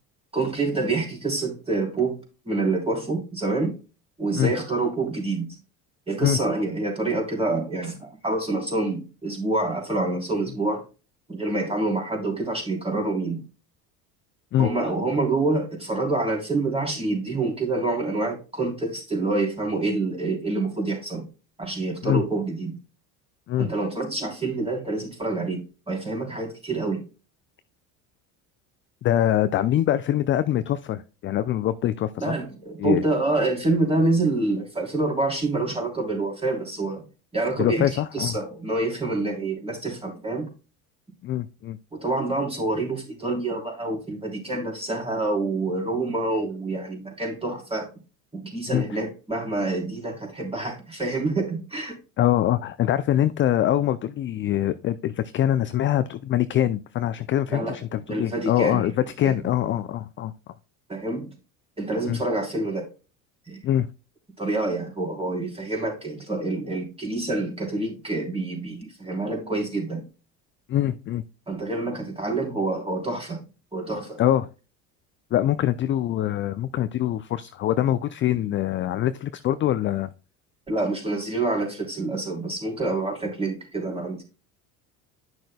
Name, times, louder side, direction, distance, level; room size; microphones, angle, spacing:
voice 1, 0.3-2.2 2.4-3.8 4.2-5.6 6.1-10.8 11.3-13.4 14.6-21.3 21.6-22.8 23.6-27.0 32.2-37.0 37.3-40.5 41.9-47.9 48.3-52.0 57.5-58.9 59.2-59.3 60.9-61.3 61.8-62.9 63.5-63.6 64.4-70.1 71.5-73.4 73.7-74.2 80.7-84.2, right 2 dB, 10° right, 3.3 m, -27 dB
voice 2, 29.0-32.4 32.8-33.0 37.6-38.4 41.2-41.8 48.7-49.0 52.2-60.3 62.1-62.2 63.6-63.9 70.7-71.2 74.2-74.5 75.3-80.1, left 12 dB, 30° left, 0.3 m, -24 dB
10.5 x 6.2 x 2.2 m
hypercardioid pair, 75°, 46 cm